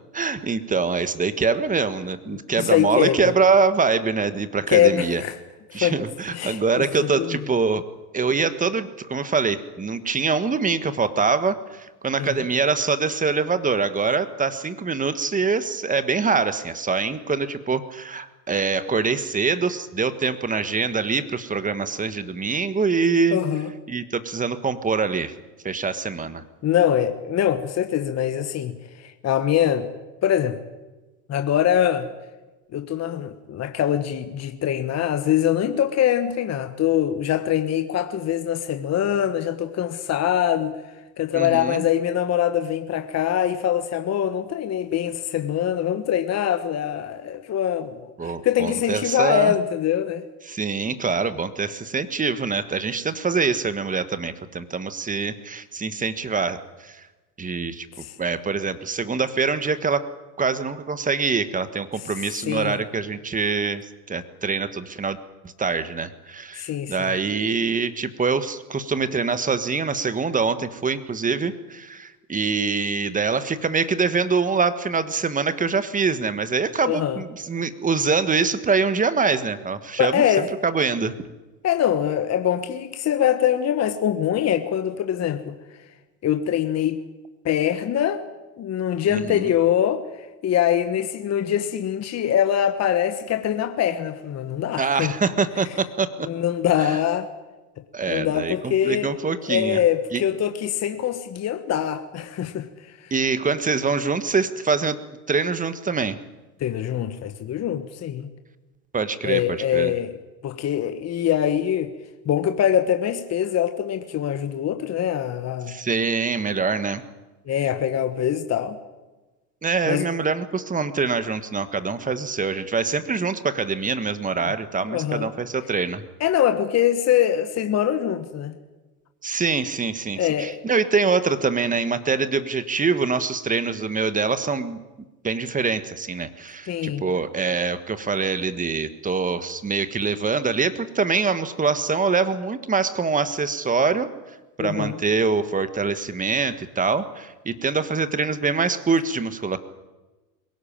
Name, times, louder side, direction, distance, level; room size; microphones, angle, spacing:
voice 1, 0.1-5.2 5.7-7.8 8.1-23.4 23.9-25.3 25.6-26.4 41.3-41.8 48.2-49.6 50.5-57.1 57.4-57.9 58.2-60.1 60.4-65.2 65.4-81.3 89.1-89.5 94.8-96.3 96.8-97.0 97.9-99.8 100.1-100.2 103.1-105.0 105.3-106.2 108.9-109.9 115.7-117.0 119.6-126.0 129.2-134.8 135.2-144.1 144.6-149.6, right 4 dB, 15° right, 1.5 m, -24 dB
voice 2, 2.3-3.3 4.7-5.4 5.7-6.0 6.3-7.4 12.2-12.4 23.3-23.7 26.6-29.9 30.2-30.6 31.3-32.1 32.7-40.8 41.2-50.2 58.0-58.1 62.4-62.8 66.5-67.1 76.8-77.2 80.0-80.5 81.6-85.5 86.2-87.0 87.4-88.3 88.6-90.0 90.4-95.1 96.2-97.3 98.1-99.1 99.5-102.7 103.0-103.1 106.6-108.3 109.2-110.1 110.4-111.9 112.2-115.7 117.5-118.8 119.8-120.1 124.4-124.5 124.9-125.3 126.2-128.5 130.2-130.6 136.7-137.0 144.6-145.0, left 10 dB, 30° left, 1.4 m, -23 dB
22.0 x 17.5 x 8.8 m
hypercardioid pair, 105°, 50 cm